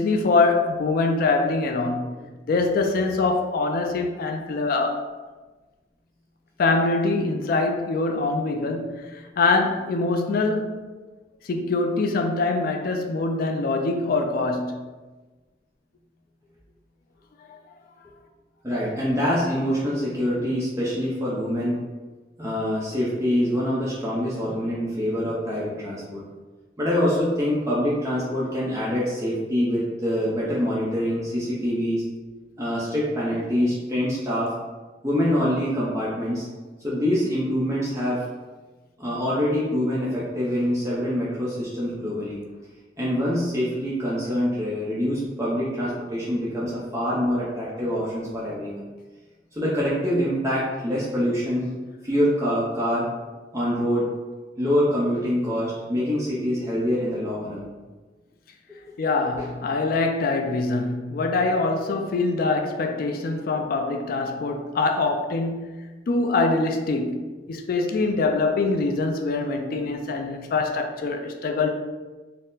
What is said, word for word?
especially for women traveling alone. There's the sense of ownership and fla- familiarity inside your own vehicle, and emotional security sometimes matters more than logic or cost. Right, and that's emotional security, especially for women. Uh, safety is one of the strongest argument in favor of private transport. But I also think public transport can add its safety with uh, better monitoring, C C T Vs, uh, strict penalties, trained staff, women only compartments. So these improvements have uh, already proven effective in several metro systems globally. And once safely concerned, re- reduced public transportation becomes a far more attractive options for everyone. So the collective impact: less pollution, fewer car, car on road, lower commuting cost, making cities healthier in the long run. Yeah, I like that vision. But I also feel the expectations from public transport are often too idealistic, especially in developing regions where maintenance and infrastructure struggle.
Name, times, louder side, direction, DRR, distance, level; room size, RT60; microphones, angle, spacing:
voice 1, 0.0-2.2 2.5-5.1 6.6-10.8 11.4-14.9 17.4-17.5 59.0-65.8 66.1-71.7, left 3 dB, 55° left, 4 dB, 0.3 m, -24 dB
voice 2, 18.6-21.8 22.4-26.2 26.8-32.0 32.6-34.5 35.0-36.5 36.8-38.2 39.0-42.4 43.0-48.9 49.5-51.7 52.0-53.1 53.5-54.1 54.6-57.7 59.4-59.5, equal, 15° right, -7 dB, 0.6 m, -25 dB
4.1 x 2.0 x 3.9 m, 1.3 s
head